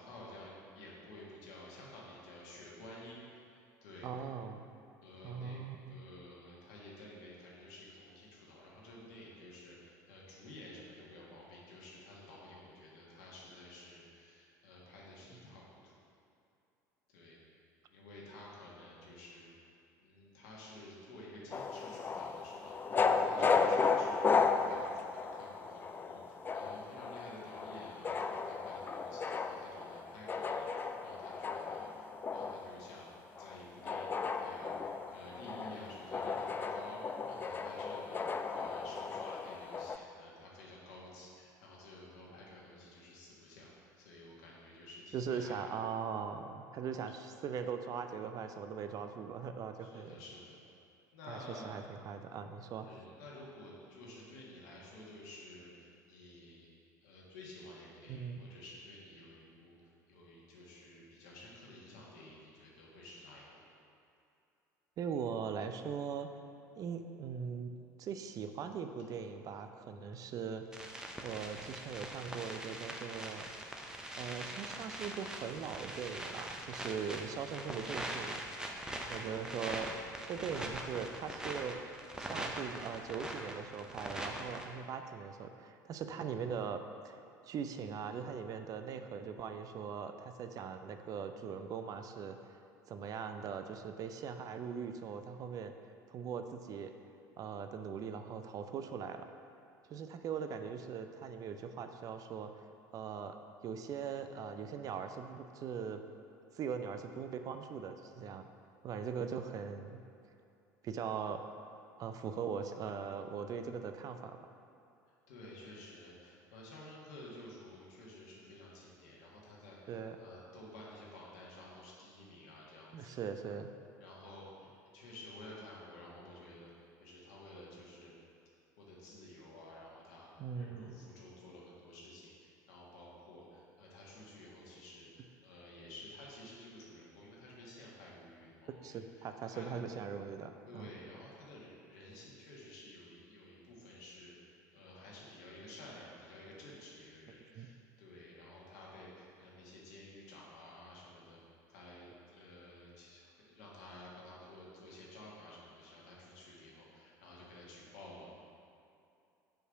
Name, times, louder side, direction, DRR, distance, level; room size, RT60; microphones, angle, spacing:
voice 1, 0.0-3.3 3.5-4.1 5.0-5.6 5.9-16.1 17.1-17.4 17.9-19.5 20.0-45.6 49.8-50.6 51.1-51.7 52.8-56.7 57.0-59.8 60.1-63.6 78.8-79.3 115.3-123.2 124.0-128.1 128.8-139.7 140.7-151.4 151.7-158.3, left 1 dB, 60° left, -4 dB, 1.5 m, -53 dB
voice 2, 4.0-4.7 5.2-6.0 45.1-50.2 51.3-52.9 58.1-58.4 65.0-66.3 66.8-70.6 71.2-73.5 74.2-78.4 79.1-79.9 80.3-81.8 82.2-87.2 87.4-92.6 92.9-95.7 96.1-96.9 97.4-99.3 99.9-102.6 102.9-103.4 103.6-106.0 106.5-108.5 108.8-110.0 110.8-111.4 112.0-114.4 119.9-120.2 122.9-123.7 130.4-131.0 138.8-140.9 147.5-147.7, right 6 dB, 35° right, 8 dB, 0.5 m, -41 dB
sound 1, 21.5-40.0, left 5 dB, 20° left, 0.3 m, -35 dB
sound 2, 70.7-84.7, right 1 dB, 5° right, 0.7 m, -43 dB
5.1 x 4.8 x 6.0 m, 2.6 s
figure-of-eight pair, 65°, 10 cm